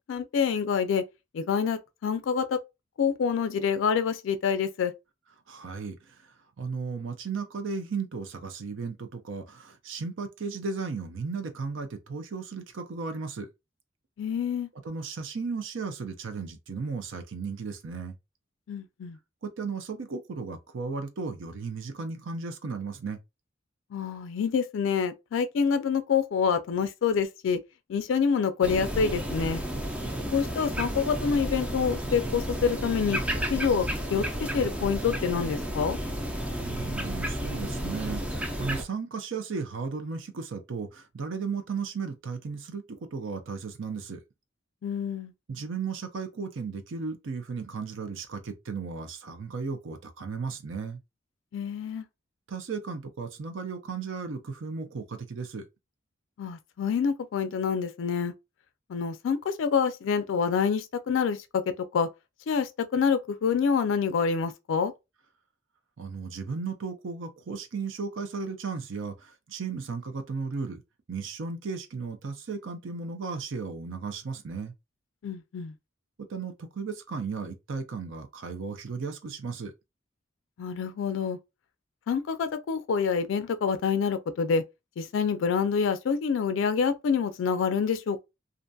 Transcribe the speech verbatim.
キャンペーン以外で意外な参加型広報の事例があれば知りたいです。はい。あの街中でヒントを探すイベントとか、新パッケージデザインをみんなで考えて投票する企画があります。えー、またあの写真をシェアするチャレンジっていうのも最近人気ですね。うんうん。こうやってあの遊び心が加わると、より身近に感じやすくなりますね。ああ、いいですね。体験型の広報は楽しそうですし、印象にも残りやすいですね。こうした参加型のイベントを成功させるために、企業が気をつけているポイントって何ですか？うん、そうですね。あの参加しやすいハードルの低さと、誰でも楽しめる体験にするっていうことが大切なんです。うん。自分も社会貢献できるというふうに感じられる仕掛けっていうのは、参加意欲を高めますね。ええ。達成感とかつながりを感じられる工夫も効果的です。ああ、そういうのがポイントなんですね。あの、参加者が自然と話題にしたくなる仕掛けとか、シェアしたくなる工夫には何がありますか？あの自分の投稿が公式に紹介されるチャンスや、チーム参加型のルール、ミッション形式の達成感というものがシェアを促しますね。うんうん。こういったあの特別感や一体感が会話を広げやすくします。なるほど。参加型広報やイベントが話題になることで、実際にブランドや商品の売り上げアップにもつながるんでしょうか？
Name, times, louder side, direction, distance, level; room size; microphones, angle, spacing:
voice 1, 0.1-1.0 1.3-2.6 3.0-4.9 14.2-14.7 18.7-19.2 23.9-27.6 27.9-29.6 30.3-33.2 33.5-36.0 44.8-45.3 51.5-52.1 56.4-58.3 58.9-61.6 61.9-62.1 62.5-64.9 75.2-75.7 80.6-81.4 82.1-84.6 85.0-88.2, left 6 dB, 80° left, 0.3 m, -27 dB
voice 2, 5.5-13.5 14.8-18.2 19.4-23.2 36.6-44.2 45.5-51.0 52.5-55.7 66.0-70.8 71.1-74.7 76.2-79.7, right 4 dB, 80° right, 0.5 m, -35 dB
sound 1, 28.6-38.8, equal, 5° right, 0.4 m, -32 dB
2.5 x 2.2 x 2.5 m
head